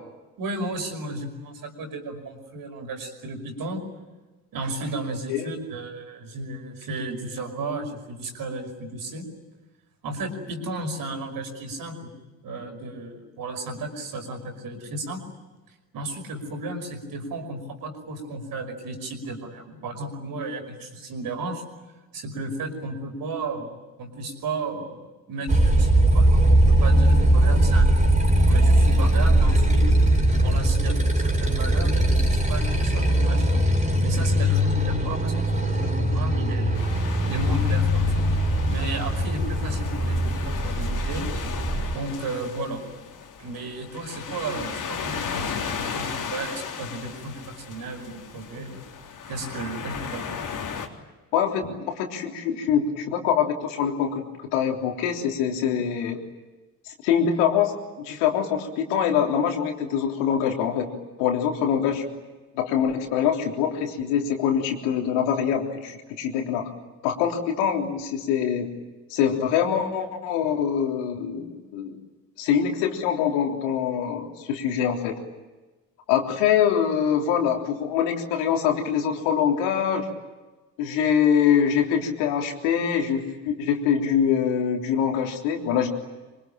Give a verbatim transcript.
Ouais, moi aussi, moi j'ai commencé à coder d'abord mon premier langage c'était le Python. Et ensuite dans mes études, euh, j'ai fait du Java, j'ai fait du Scala, j'ai fait du C. En fait, Python c'est un langage qui est simple. Euh, de, pour la syntaxe, sa syntaxe elle est très simple. Mais ensuite le problème c'est que des fois on comprend pas trop ce qu'on fait avec les types des variables. Par exemple, moi il y a quelque chose qui me dérange, c'est que le fait qu'on peut pas, qu'on puisse pas mettre le type. Par exemple, on peut pas dire des variables, c'est un on met juste une variable et ensuite on l'assigne avec certaines variables, c'est pas une chose qu'on imagine. Et ça c'est quelque chose qu'il n'y a pas parce que le programme il est, il est moins clair comme ça. Mais après il est plus facile de l'exécuter. Donc euh, voilà. Mais toi c'est quoi euh, c'est quoi des projets personnels ou des projets? Qu'est-ce que Ouais, en fait, en fait, je, je, je, je suis d'accord avec toi sur le point que, que tu as évoqué. C'est, c'est, c'est, c'est une différence, différence entre Python et la, la majorité des autres langages. Là, en fait, pour les autres langages, d'après mon expérience, tu dois préciser c'est quoi le type de, de la variable que tu, que tu déclares. Par contre, Python, c'est, c'est, c'est vraiment, euh, c'est une exception dans, dans, dans ce sujet, en fait. Après, euh, voilà, pour mon expérience avec les autres langages, j'ai j'ai fait du P H P, j'ai j'ai fait du, euh, du langage C. Voilà, j'ai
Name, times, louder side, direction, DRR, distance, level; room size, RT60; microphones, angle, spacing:
voice 1, 0.4-3.8 4.5-9.3 10.0-12.1 12.4-15.3 15.9-21.6 22.1-23.7 24.0-28.1 28.4-29.9 30.4-33.7 34.0-36.8 37.2-38.2 38.7-41.3 41.9-42.8 43.4-48.8 49.3-50.4 51.6-51.7 52.5-52.6, right 2 dB, 45° right, 6 dB, 5.6 m, -34 dB
Motorcycle, 25.5-41.9, right 1 dB, 15° right, 5.4 m, -20 dB
sound 1, 36.7-50.9, left 6 dB, 40° left, 3.6 m, -36 dB
voice 2, 51.3-51.7 52.0-56.2 56.9-60.9 61.2-62.0 62.5-66.7 67.0-68.7 69.1-72.0 72.4-75.1 76.1-80.1 80.8-85.9, left 8 dB, 60° left, 2 dB, 3.6 m, -24 dB
25.5 x 25.5 x 9.0 m, 1.2 s
figure-of-eight pair, 55°, 48 cm